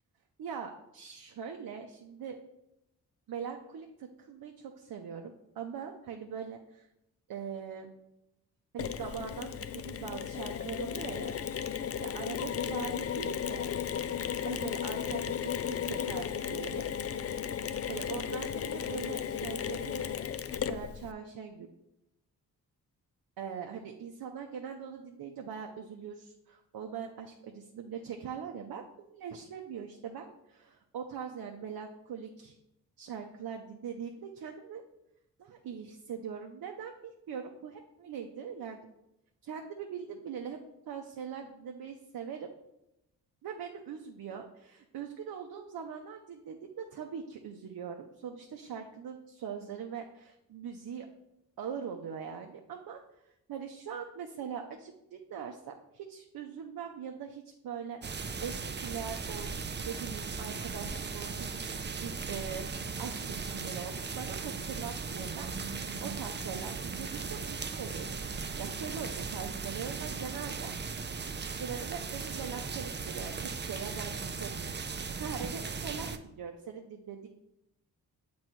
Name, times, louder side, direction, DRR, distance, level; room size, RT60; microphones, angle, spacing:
voice 1, 0.4-2.4 3.3-6.9 7.3-7.9 8.7-11.3 12.0-13.7 14.4-16.9 17.9-20.1 20.6-21.7 23.4-32.6 33.0-34.8 35.4-38.9 39.4-40.6 40.9-42.5 43.4-51.1 51.6-53.0 53.5-61.5 62.0-68.1 68.6-74.7 75.0-77.3, right 7 dB, 65° right, 3 dB, 0.7 m, -42 dB
Mechanisms, 8.8-21.1, left 8 dB, 40° left, 0.4 m, -35 dB
sound 1, 58.0-76.2, right 5 dB, 25° right, 0.5 m, -37 dB
7.4 x 3.1 x 4.5 m, 0.87 s
supercardioid pair, 50°, 39 cm